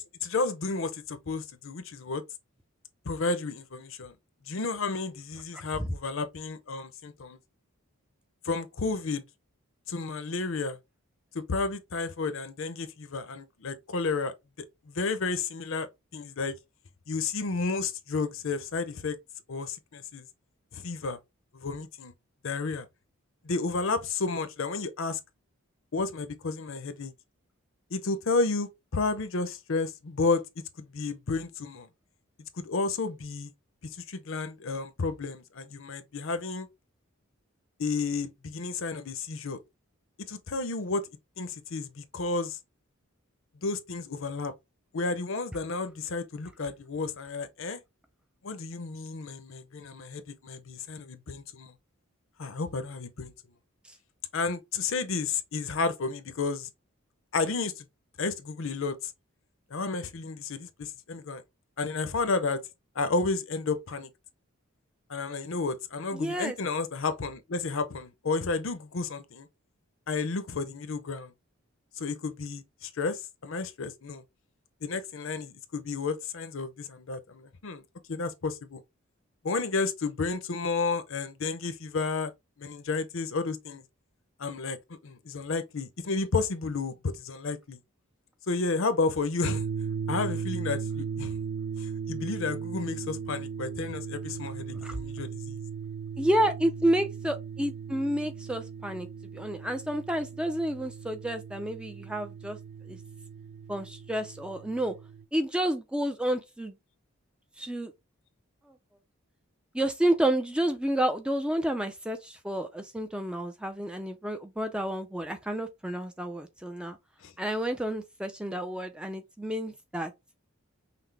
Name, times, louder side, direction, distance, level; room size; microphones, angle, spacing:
voice 1, 0.0-2.2 3.0-4.2 4.5-7.4 8.4-9.2 9.9-10.8 11.3-14.3 14.9-16.6 17.1-19.2 19.5-20.2 20.7-21.2 21.5-22.1 22.4-22.9 23.4-25.2 25.9-27.1 27.9-30.4 30.8-31.9 32.5-33.5 33.8-36.7 37.8-39.6 40.3-41.0 41.4-42.6 43.6-44.5 44.9-47.8 48.4-51.7 52.4-53.3 54.3-56.7 57.3-57.9 58.2-59.1 59.7-61.4 61.8-62.6 63.0-64.1 65.1-69.5 70.1-71.3 72.0-74.2 74.8-77.8 78.1-78.8 79.4-82.3 82.6-83.8 84.4-84.8 85.0-87.8 88.5-89.6 90.1-91.4 91.8-95.6 117.2-117.3, left 4 dB, 60° left, 0.6 m, -32 dB
voice 2, 66.1-66.6 94.7-95.0 96.2-99.1 99.3-102.6 102.9-103.0 103.7-104.9 105.3-106.8 107.6-107.9 109.7-117.0 117.4-120.1, right 1 dB, 5° right, 0.3 m, -30 dB
sound 1, 89.4-105.3, right 6 dB, 85° right, 0.4 m, -37 dB
5.8 x 2.0 x 3.3 m
head